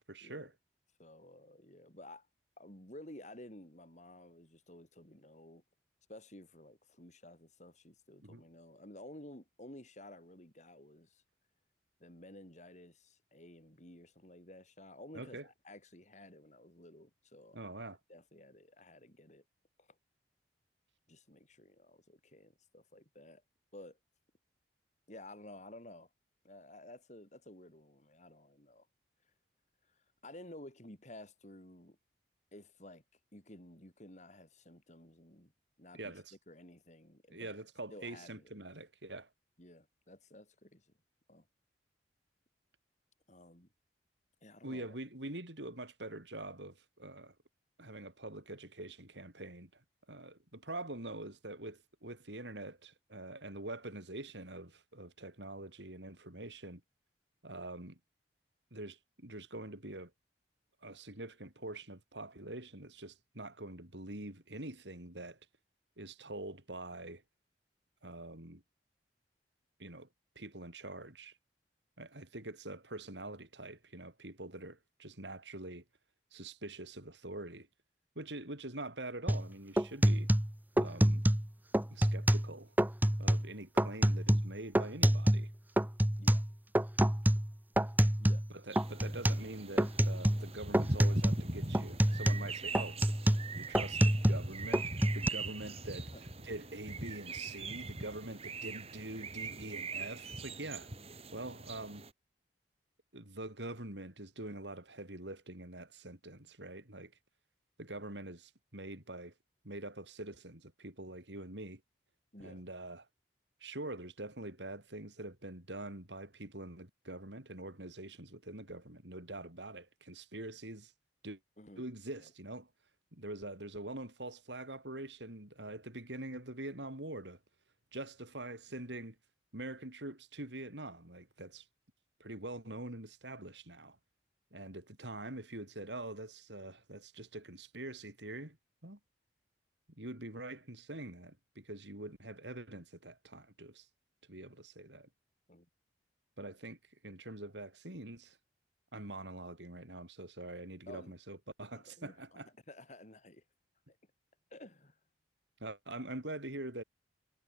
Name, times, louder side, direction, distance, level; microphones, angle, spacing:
voice 1, 0.1-0.5 8.2-8.4 15.1-15.5 17.5-18.0 35.9-36.3 37.3-39.3 44.6-47.3 47.8-49.8 50.1-56.8 57.4-58.0 58.7-60.1 60.8-65.4 66.0-67.2 68.0-68.6 69.8-70.1 70.4-71.3 72.0-75.8 76.3-77.7 78.2-80.3 80.8-81.2 81.9-82.7 83.2-85.5 88.5-93.2 93.5-100.9 101.3-102.1 103.1-107.1 107.8-109.3 109.6-111.8 112.4-113.1 113.6-120.9 121.2-121.4 121.8-122.7 123.1-127.4 127.9-129.2 129.5-131.6 132.2-134.0 134.5-138.6 138.8-139.0 140.0-143.9 144.3-145.1 146.4-146.8 147.0-148.4 148.9-152.5 155.6-156.8, right 2 dB, 85° right, 5.9 m, -45 dB
voice 2, 1.0-2.3 2.6-5.6 6.1-11.2 12.0-17.6 18.1-19.4 19.8-19.9 21.1-23.4 23.7-24.0 25.1-26.1 26.4-28.9 29.9-30.0 30.2-32.0 32.5-33.0 33.3-35.5 35.8-36.2 36.5-37.5 37.9-38.5 39.6-40.9 41.3-41.5 43.3-43.7 44.4-44.9 86.2-86.5 88.2-88.5 95.3-95.8 96.1-96.2 112.3-112.6 121.6-121.8 122.2-122.3 145.5-145.7 150.9-151.1 151.7-153.4 153.9-154.0 154.5-155.0, left 1 dB, 40° left, 7.1 m, -53 dB
sound 1, 79.3-79.5 79.8-81.5 81.7-82.5 82.8-83.5 83.8-85.5 85.8-88.5 88.8-89.5 89.8-90.5 90.7-91.4 91.7-94.5 94.7-95.3, equal, 10° right, 0.9 m, -28 dB
sound 2, 88.7-102.1, right 3 dB, 35° right, 4.6 m, -42 dB
head